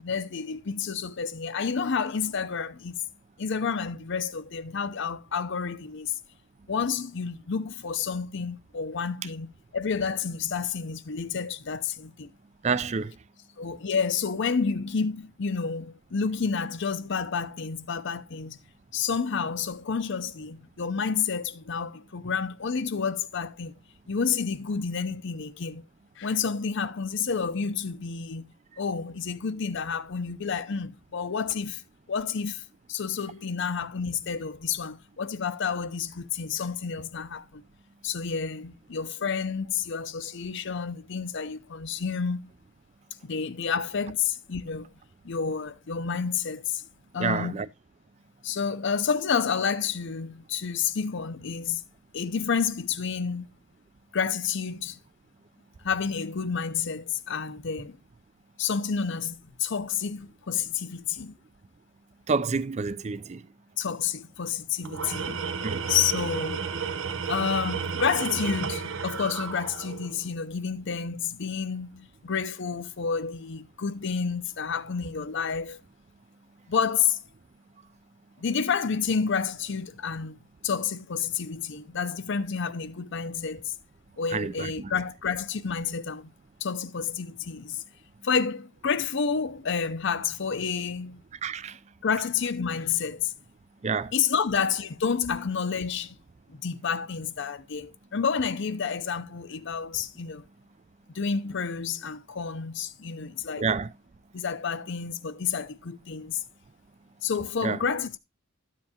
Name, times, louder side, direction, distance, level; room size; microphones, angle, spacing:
voice 1, 0.0-3.0 3.4-6.1 6.7-12.3 13.6-18.6 18.9-23.8 24.1-25.8 26.2-37.6 38.0-42.5 43.2-44.9 45.2-46.8 47.1-47.5 48.4-51.8 52.1-53.5 54.1-55.0 55.8-58.0 58.6-61.4 63.8-65.4 65.9-66.7 67.3-75.8 76.7-77.2 78.4-83.7 84.2-86.3 86.6-87.8 88.2-91.2 92.0-93.3 94.1-96.2 96.5-100.5 101.1-103.7 104.3-106.4 107.2-108.2, left 6 dB, 65° left, 0.6 m, -30 dB
voice 2, 12.6-13.1 47.2-47.7 62.3-63.4 65.6-65.8 84.3-84.9 91.4-91.7 93.8-94.1 103.6-103.9 107.6-107.8, right 5 dB, 35° right, 0.4 m, -28 dB
Tools, 64.8-70.2, right 6 dB, 85° right, 0.9 m, -32 dB
12.5 x 7.5 x 2.9 m
head